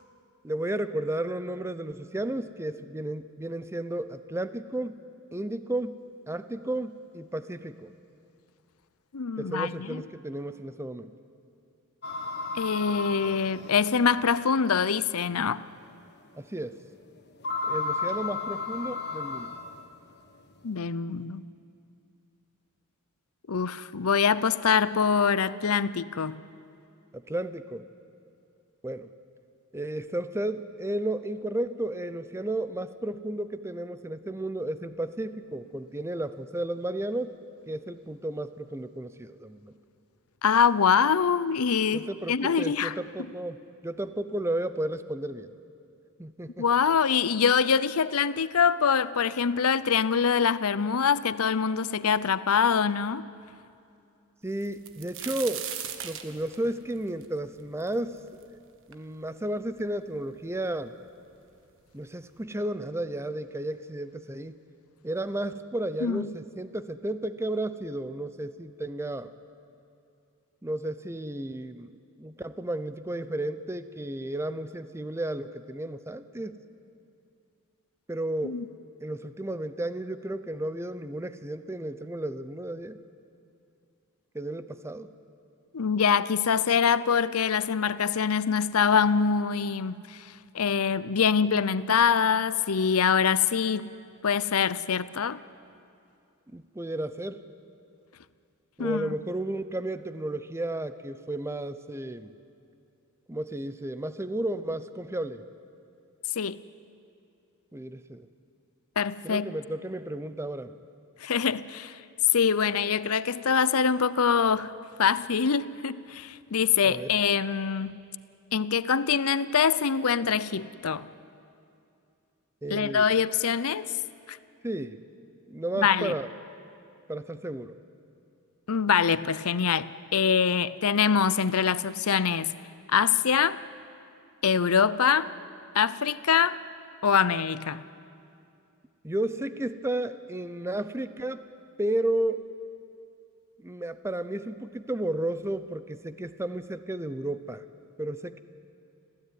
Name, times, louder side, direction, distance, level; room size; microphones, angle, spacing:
voice 1, 0.4-5.0 5.3-6.0 6.3-7.9 9.4-11.1 16.4-16.8 17.7-19.5 27.1-27.8 28.8-29.1 29.7-37.3 37.7-39.7 41.9-43.6 43.8-45.5 46.2-46.6 54.4-55.7 56.0-58.2 58.5-58.6 58.9-60.9 61.9-64.5 65.0-69.3 70.6-71.9 72.2-76.6 78.1-78.6 79.0-83.0 84.3-85.1 96.5-97.4 98.8-102.3 103.3-105.4 107.7-108.3 109.2-110.7 116.8-117.1 122.6-123.1 124.6-125.0 125.5-126.3 127.1-127.7 139.0-141.4 141.8-142.5 143.6-147.6 148.0-148.4, right 1 dB, 10° right, 0.7 m, -33 dB
voice 2, 9.1-10.0 12.5-15.6 20.6-21.4 23.5-26.4 40.4-42.9 46.6-53.3 66.0-66.3 78.4-78.6 85.7-90.2 90.5-93.9 94.2-95.4 98.8-99.1 106.4-106.6 109.0-109.5 111.2-112.0 112.3-114.7 115.0-117.9 118.5-121.1 122.7-123.9 124.3-124.4 125.8-126.2 128.7-132.6 132.9-133.6 134.4-135.3 135.7-136.6 137.0-137.8, left 6 dB, 75° left, 0.7 m, -24 dB
sound 1, 12.0-14.1 14.8-14.9 15.4-15.5 17.4-19.8, left 4 dB, 50° left, 1.6 m, -33 dB
sound 2, 54.6-58.4 58.9-59.0 59.8-59.9 60.1-60.8 61.7-61.8 62.2-62.4, right 9 dB, 60° right, 1.5 m, -38 dB
26.0 x 16.5 x 9.5 m
head